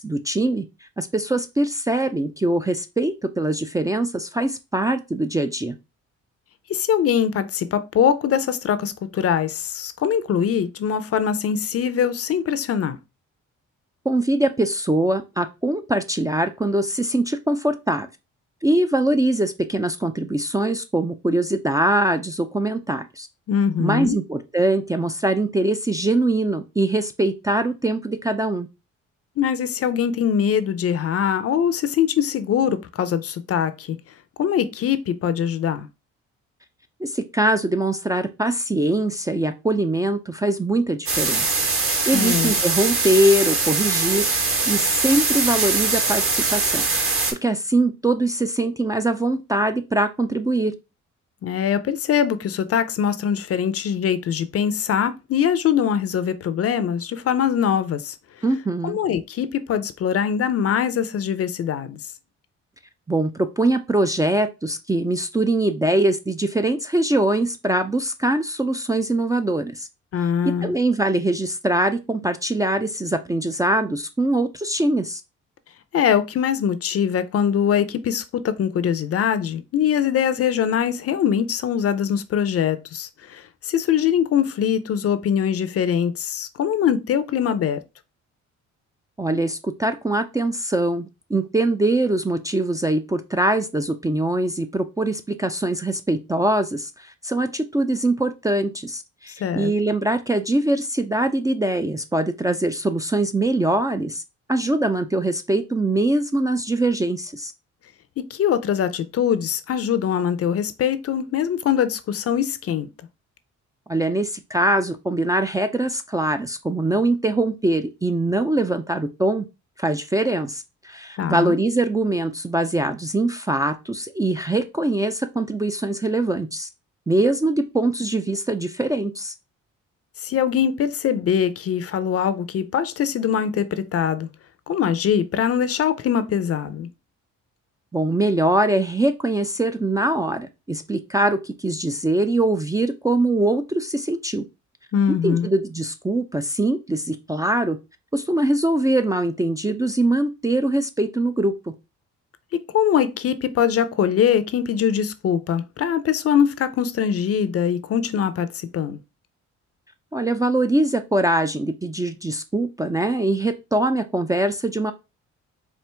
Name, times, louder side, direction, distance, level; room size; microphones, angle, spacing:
voice 1, 0.0-5.8 14.1-18.1 18.6-23.3 23.8-28.7 37.0-41.6 42.1-44.3 44.7-46.8 47.4-50.7 58.4-59.0 63.1-69.9 70.4-75.2 89.2-104.2 104.5-107.5 113.9-119.4 119.8-126.7 127.1-129.3 137.9-144.5 145.2-147.8 148.1-151.5 160.1-164.9, right 2 dB, 10° right, 0.4 m, -22 dB
voice 2, 6.7-13.0 23.5-24.2 29.4-34.0 34.4-35.9 42.1-42.5 51.4-58.1 58.8-62.0 70.1-70.7 75.9-87.8 99.4-99.7 108.3-112.9 121.2-121.6 130.2-134.3 134.7-136.9 144.9-145.5 152.7-159.0, left 8 dB, 50° left, 0.5 m, -22 dB
yellow vented bulbul, 41.1-47.3, right 3 dB, 45° right, 1.3 m, -22 dB
4.4 x 2.5 x 3.3 m
cardioid pair, 90°, 30 cm